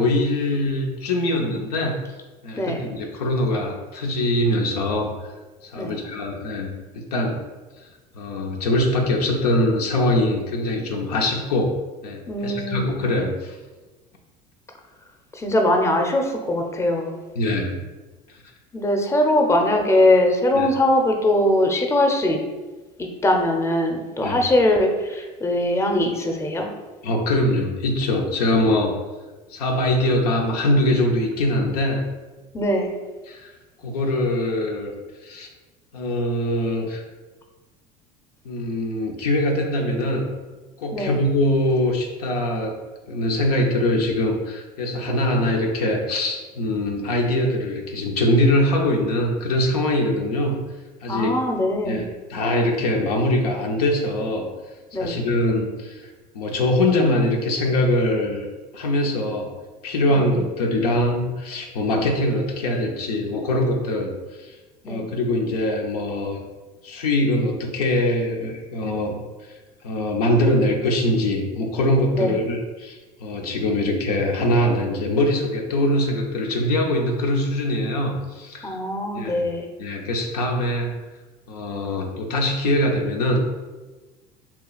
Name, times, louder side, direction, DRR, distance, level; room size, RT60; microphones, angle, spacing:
voice 1, 0.0-2.0 2.4-5.3 5.6-7.4 8.1-11.7 12.0-13.6 17.4-17.8 20.5-20.7 24.2-24.4 27.0-28.9 29.5-32.1 33.3-33.5 33.8-34.9 35.2-35.5 35.9-37.0 38.4-40.3 40.8-42.7 43.0-50.6 51.0-51.3 51.8-54.5 54.9-58.5 58.7-59.5 59.8-64.1 64.4-64.5 64.9-66.4 66.8-69.1 69.4-69.6 69.8-78.8 79.1-79.5 79.8-80.9 81.5-83.4, left 1 dB, 90° left, 1 dB, 0.5 m, -23 dB
voice 2, 12.3-13.0 15.3-17.1 18.7-22.4 23.0-26.7 32.5-32.9 40.9-41.2 51.1-52.0 54.9-55.2 60.1-60.4 64.8-65.0 72.1-72.4 78.6-79.7, left 1 dB, 15° left, 2 dB, 0.6 m, -21 dB
2.8 x 2.3 x 3.9 m, 1.2 s
hypercardioid pair, 80°, 19 cm